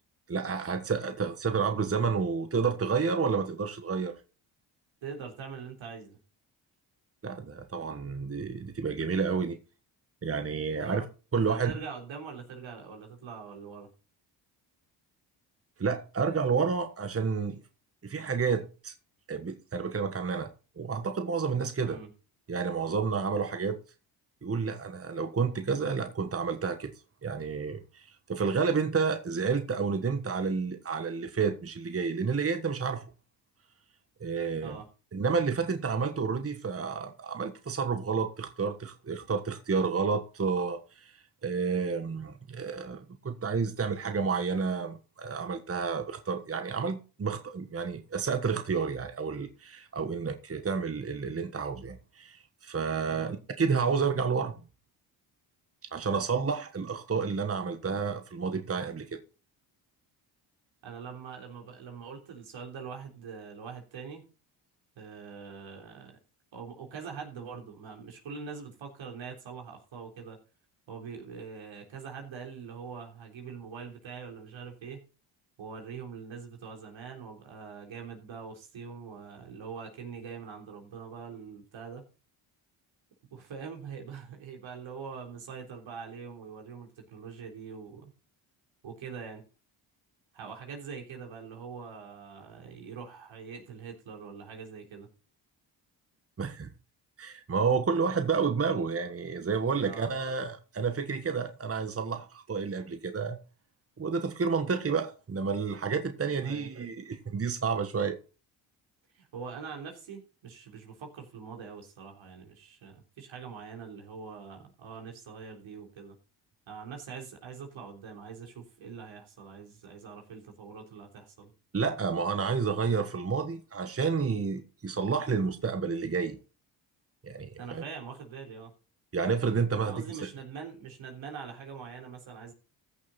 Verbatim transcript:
لأ هتس هتسافر عبر الزمن وتقدر تغيّر والّا ما تقدرش تغيّر؟ تقدر تعمل اللي أنت عايزه. لأ ده طبعًا دي دي تبقى جميلة أوي دي، يعني عارف اه، كل واحد. فترجع قدام ولا ترجع ولا تطلع لورا؟ لأ أرجع لورا عشان في حاجات ب أنا باكلمك عني أنا، وأعتقد معظم الناس كده، امم. يعني معظمنا عملوا حاجات يقول لأ أنا لو كنت كذا لأ كنت عملتها كده، يعني ففي الغالب أنت زعلت أو ندمت على ال على اللي فات مش اللي جاي، لأن اللي جاي أنت مش عارفه. آآ، اه. إنما اللي فات أنت عملته already فعملت تصرُّف غلط، اخترت اخ اخترت اختيار غلط، آمم، آآ، كنت عايز تعمل حاجة معيّنة عملتها باختار يعني عملت باخت يعني أسأت الاختيار يعني أو ال أو إنك تعمل ال اللي أنت عاوزه يعني، فأكيد هاعوز أرجع لورا عشان أصلّح الأخطاء اللي أنا عملتها في الماضي بتاعي قبل كده. انا لما لما ب... لما قلت السؤال ده لواحد لواحد تاني، آه، و- وكذا حد برضو، ما مش كل الناس بتفكر ان هي تصلح اخطاء وكده. هو بي... آه، كذا حد قال اللي هو هجيب الموبايل بتاعي ولا مش عارف ايه، واوريهم للناس بتوع زمان وابقى جامد بقى وسطيهم، واللي هو اكني جاي من عند ربنا بقى البتاع ده، وفاهم هيبقى هيبقى اللي هو مسيطر بقى عليهم ويوريهم التكنولوجيا دي و... وكده يعني. او حاجات زي كده بقى، اللي هو يروح يقتل هتلر ولا حاجة زي كده. ما هو كل واحد بقى ودماغه، يعني زي ما باقول لك اه. أنا أنا فكري كده، أنا عايز أصلّح أخطائي اللي قبل كده، وده تفكير منطقي بقى، إنما الحاجات التانية دي ايوه. دي صعبة شوية. هو انا عن نفسي مش مش بفكر في الماضي قوي الصراحة، يعني مش مفيش حاجة معينة اللي هو اه نفسي اغير دي وكده. انا عن نفسي عايز عايز اطلع قدام، عايز اشوف ايه اللي هيحصل، عايز عايز اعرف ايه التطورات اللي هتحصل. لأ، ما هو أنا عايز أغيّر في الماضي عشان ي يصلّح لي المستقبل اللي جاي، يعني انا فاهم؟ فاهم واخد بالي اه. يعني افرض أنت انا بقى هادّيك قصدي مش مثال. ندمان مش ندمان على حاجة معينة مثلا، عايز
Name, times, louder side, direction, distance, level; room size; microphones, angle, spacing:
voice 1, 0.3-4.2 7.2-9.6 10.2-11.1 11.3-11.7 15.8-17.6 18.0-18.9 19.3-20.5 20.8-22.0 22.5-23.8 24.4-26.9 27.2-33.0 34.2-34.8 35.1-41.1 41.4-54.6 55.9-59.2 96.4-96.7 97.2-103.4 104.0-108.2 121.7-126.4 127.2-127.8 129.1-130.3, right 5 dB, 30° right, 1.3 m, -30 dB
voice 2, 5.0-6.2 10.8-11.1 11.5-13.9 21.8-22.1 34.6-34.9 53.1-53.3 60.8-64.2 65.0-66.2 66.5-70.4 70.9-75.0 75.6-82.0 83.3-88.1 88.8-89.4 90.3-95.1 99.8-100.1 106.3-106.7 109.1-116.2 116.7-121.5 127.6-128.7 129.8-132.5, right 6 dB, 70° right, 3.7 m, -43 dB
15.0 x 6.5 x 4.2 m
supercardioid pair, 60°, 48 cm